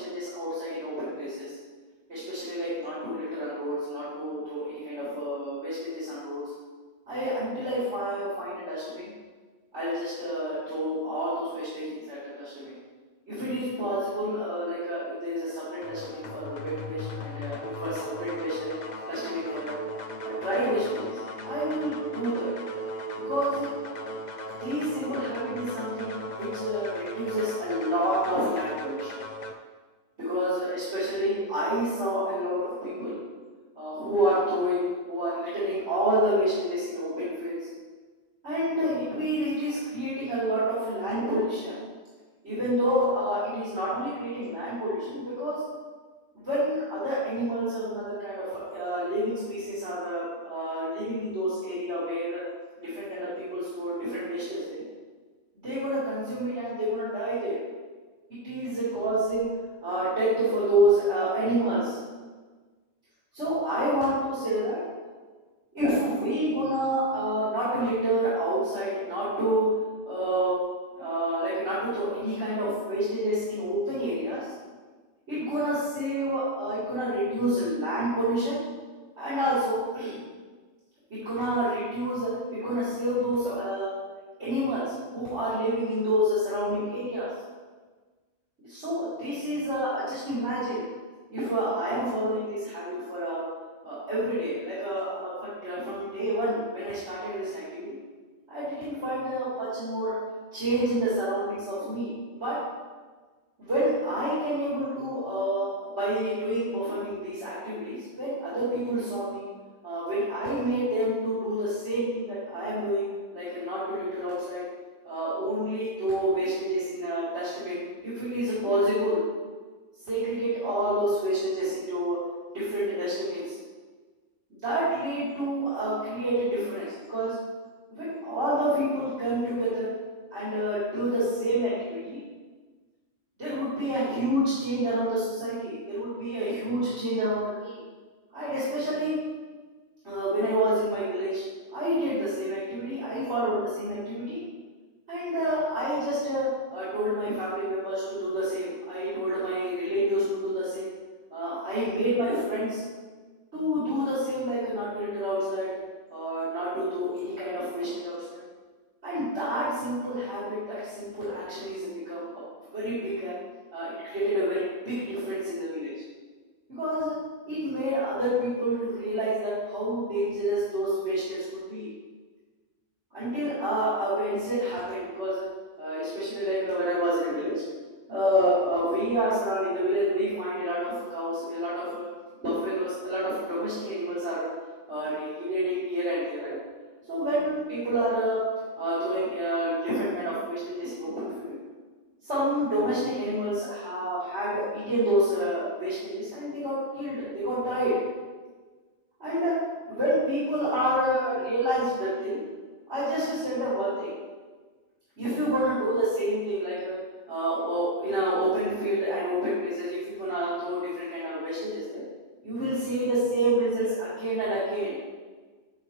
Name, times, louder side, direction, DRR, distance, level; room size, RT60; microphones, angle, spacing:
voice 1, 0.0-1.6 2.1-6.4 7.1-9.1 9.7-12.8 13.3-18.7 19.0-19.8 20.2-22.5 23.2-23.7 24.6-29.1 30.2-33.2 33.8-37.7 38.4-41.8 42.4-45.6 46.3-52.4 52.8-54.8 55.6-57.6 58.4-59.5 59.8-62.0 63.3-64.8 65.7-69.7 70.1-70.6 71.0-74.4 75.3-78.6 79.2-80.2 81.1-83.9 84.4-87.3 88.6-90.8 91.3-93.5 93.8-98.0 98.5-100.2 100.5-102.1 102.4-102.6 103.6-109.5 109.8-113.0 113.3-114.6 115.0-119.2 120.1-122.2 122.5-123.5 124.6-127.4 127.9-129.9 130.3-132.2 133.4-137.8 138.3-139.2 140.0-141.5 141.7-144.4 145.1-150.9 151.3-152.8 153.5-155.8 156.1-158.4 159.0-162.3 162.7-163.3 163.7-165.9 166.7-167.2 167.5-171.9 173.1-175.5 175.8-177.6 178.1-182.1 182.4-184.5 184.9-186.6 187.1-188.4 188.8-191.6 192.2-198.0 199.2-199.5 199.9-202.4 202.9-204.2 205.2-207.0 207.3-212.0 212.4-215.0, right 1 dB, 70° right, -12 dB, 3.8 m, -28 dB
sound 1, 15.8-29.5, right 1 dB, 45° left, 0.7 m, -37 dB
10.0 x 9.5 x 3.2 m, 1.4 s
omnidirectional pair, 1.2 m